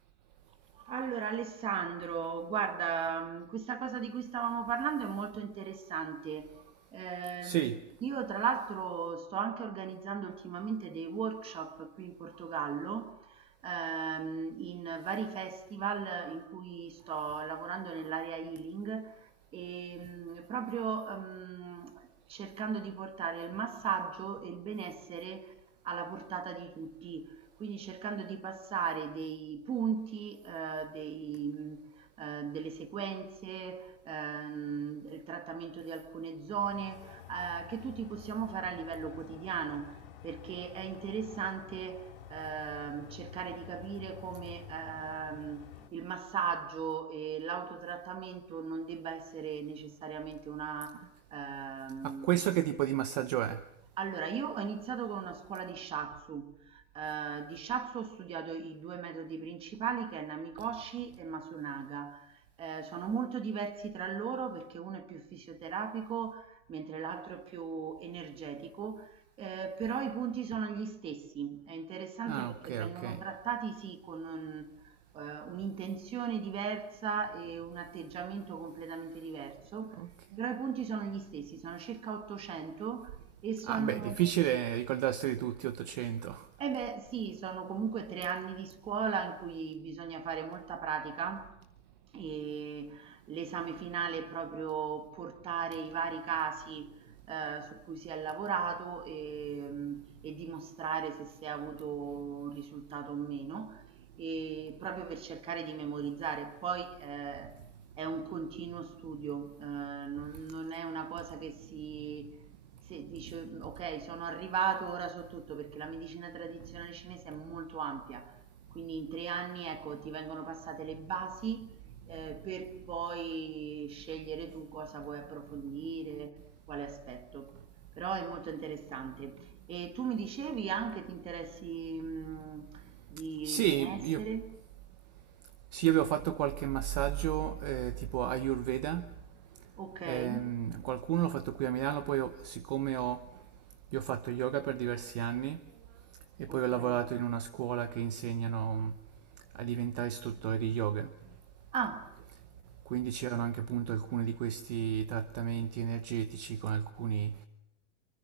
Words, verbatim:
Allora, Alessandro, guarda, questa cosa di cui stavamo parlando è molto interessante. Ehm, Sì, io tra l'altro sto anche organizzando ultimamente dei workshop qui in Portogallo, ehm, in vari festival in cui sto lavorando nell'area healing e mm, proprio ehm, cercando di portare il massaggio e il benessere alla portata di tutti, quindi cercando di passare dei punti, eh, dei, mh, eh, delle sequenze, ehm, il trattamento di alcune zone, eh, che tutti possiamo fare a livello quotidiano, perché è interessante ehm, cercare di capire come ehm, il massaggio e l'autotrattamento non debba essere necessariamente una... ma ehm, questo che tipo di massaggio è? allora, io ho iniziato con una scuola di Shatsu. Eh, di Shatsu ho studiato i due metodi principali che è Namikoshi e Masunaga. Eh, sono molto diversi tra loro perché uno è più fisioterapico mentre l'altro è più energetico, eh, però i punti sono gli stessi. È interessante Ah, ok, perché ok. vengono trattati sì con un- eh, un'intenzione diversa e un atteggiamento completamente diverso, Ok. però i punti sono gli stessi, sono circa ottocento e Ah, beh, è sono... difficile ricordarseli tutti, ottocento. Eh beh, sì, sono comunque tre anni di scuola in cui bisogna fare molta pratica e l'esame finale è proprio portare i vari casi eh, su cui si è lavorato e, e dimostrare se si è avuto un risultato o meno, e proprio per cercare di memorizzare. Poi eh, è un continuo studio, eh, non, non è una cosa che si se dice ok, sono arrivato, ora so tutto, perché la medicina tradizionale cinese è molto ampia, quindi in tre anni ecco, ti vengono passate le basi eh, per poi scegliere tu cosa vuoi approfondire, quale aspetto. Però è molto interessante. E tu mi dicevi anche ti interessi mh, di Sì, io, benessere? sì, io avevo fatto qualche massaggio eh, tipo Ayurveda. Ok, Ehm, qualcuno l'ho fatto qui a Milano, poi ho- siccome ho, io ho fatto yoga per diversi anni e poi ho ok. lavorato in una scuola che insegnano a diventare istruttore di yoga. Ah, Quindi c'erano anche appunto alcuni di questi trattamenti energetici con alcuni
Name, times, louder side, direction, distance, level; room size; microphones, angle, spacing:
voice 1, 0.7-6.6 6.9-7.7 8.0-25.5 25.8-52.3 54.0-80.0 80.4-83.2 83.4-84.2 86.6-91.5 92.1-96.9 97.3-103.8 104.2-107.5 108.0-112.3 112.9-118.4 118.7-121.7 122.1-126.4 126.7-127.5 127.9-132.8 133.1-134.5 139.8-140.5 146.5-147.0 151.7-152.1, right 7 dB, 15° right, 1.7 m, -37 dB
voice 2, 7.4-7.8 52.0-53.6 72.3-73.2 80.0-80.4 83.7-86.5 113.2-113.4 116.6-116.7 133.4-134.2 135.7-139.1 140.0-143.2 143.9-145.6 146.4-149.0 149.5-151.1 152.9-157.4, right 12 dB, 35° right, 0.9 m, -32 dB
sound 1, 36.6-45.9, left 10 dB, 45° left, 3.8 m, -50 dB
24.5 x 23.5 x 7.4 m
supercardioid pair, 175°, 38 cm